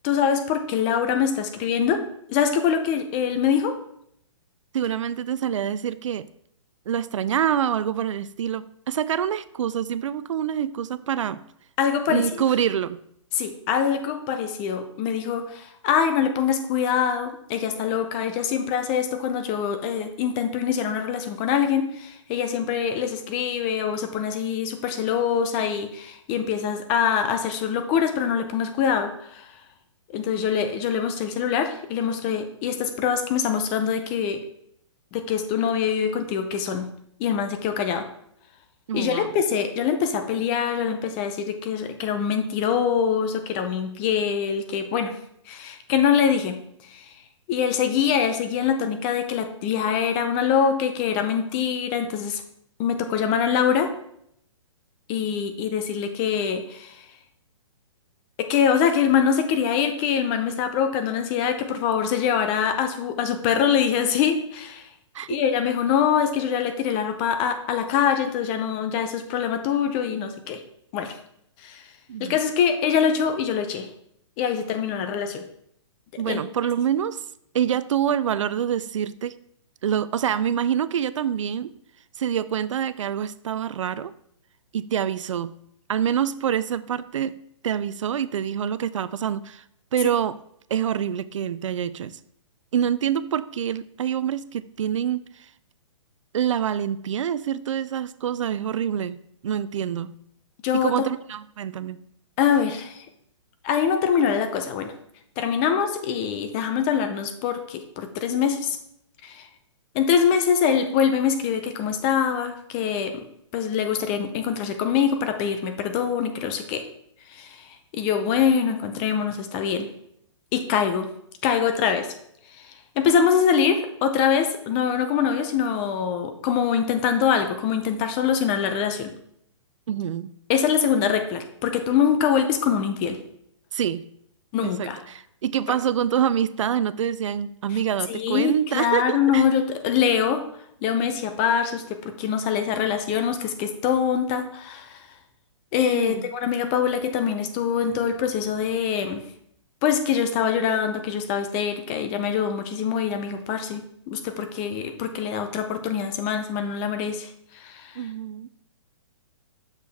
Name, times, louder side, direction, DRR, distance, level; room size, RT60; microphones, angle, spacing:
voice 1, 0.0-2.0 2.3-3.7 11.8-12.4 13.3-29.5 30.1-34.4 35.1-36.9 37.2-38.1 38.9-45.1 45.5-46.6 46.9-47.0 47.5-52.4 52.8-53.9 55.1-56.9 58.4-64.9 65.3-70.6 70.9-71.2 71.6-71.8 72.2-73.9 74.4-75.4 76.3-76.4 100.6-100.9 102.4-103.0 103.6-104.9 105.4-108.8 109.2-109.5 109.9-113.3 113.5-116.8 117.3-117.5 117.9-119.9 120.5-121.1 121.4-122.1 122.6-122.7 123.0-129.1 130.5-133.2 134.5-135.0 138.1-140.4 140.8-145.0 145.7-149.2 149.8-157.3 157.5-158.1, left 7 dB, 25° left, 7 dB, 0.5 m, -24 dB
voice 2, 4.7-6.3 6.9-11.4 12.1-13.0 38.9-39.3 65.1-65.4 72.1-72.4 76.2-77.2 77.5-79.4 79.8-81.7 82.2-84.1 84.7-85.6 85.9-87.3 87.6-89.6 89.9-90.3 90.7-92.2 92.7-95.2 96.3-100.2 100.7-102.0 129.9-130.3 133.7-134.0 134.6-139.5 145.9-146.3 158.0-158.5, right 9 dB, 70° right, 15 dB, 0.4 m, -26 dB
6.5 x 5.1 x 3.4 m, 0.71 s
hypercardioid pair, 155°, 16 cm